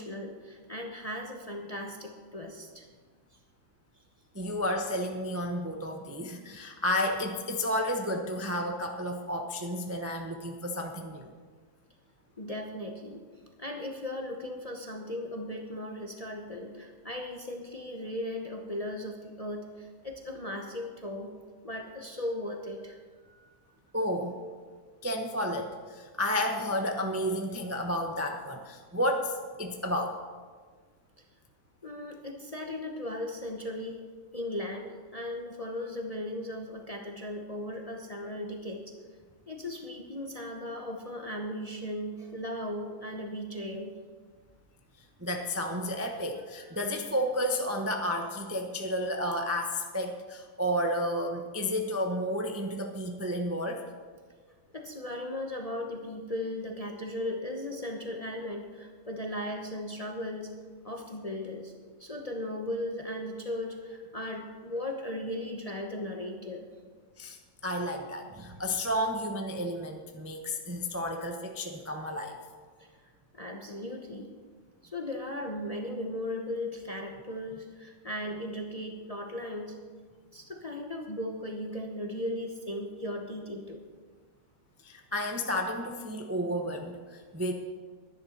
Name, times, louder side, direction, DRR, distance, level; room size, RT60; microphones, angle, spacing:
voice 1, 0.0-2.9 4.4-4.5 12.4-13.2 13.6-21.3 21.6-23.5 31.8-34.0 34.3-38.9 39.5-44.0 54.7-60.5 60.8-61.7 62.0-66.7 72.8-73.0 73.3-74.3 74.8-79.8 80.3-83.8, left 1 dB, 30° left, 2 dB, 0.7 m, -37 dB
voice 2, 4.3-11.3 23.9-24.4 25.0-30.2 45.2-53.8 67.2-72.4 84.8-87.5, equal, 15° right, 3 dB, 0.6 m, -32 dB
11.0 x 10.5 x 5.8 m, 1.5 s
omnidirectional pair, 1.8 m